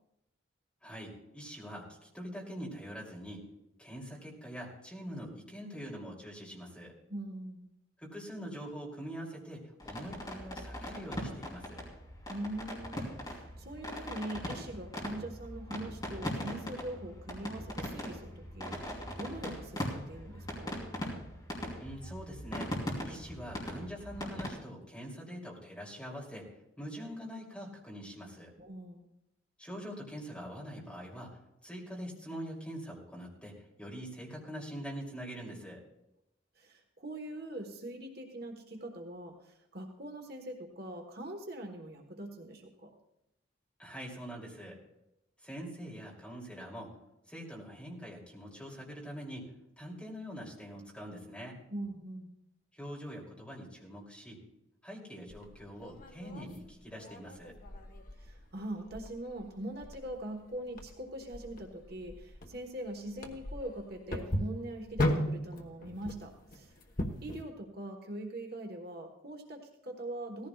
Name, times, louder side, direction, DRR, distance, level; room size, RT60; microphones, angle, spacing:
voice 1, 0.8-3.4 3.8-6.9 8.0-11.8 21.8-22.7 23.0-26.5 26.8-28.5 29.6-31.4 31.6-33.5 33.8-35.8 43.8-44.8 45.4-46.9 47.3-49.5 49.8-51.6 52.7-54.4 54.8-57.5, equal, 5° left, -3 dB, 2.9 m, -44 dB
voice 2, 7.1-7.7 12.3-20.8 28.6-29.1 36.6-42.9 51.7-52.3 58.2-66.7 67.2-70.5, right 1 dB, 50° right, 2 dB, 1.3 m, -42 dB
sound 1, 9.8-24.5, equal, 20° left, 3.4 m, -40 dB
sound 2, 55.3-67.4, equal, 45° left, 1.1 m, -38 dB
18.0 x 14.5 x 2.4 m, 0.87 s
head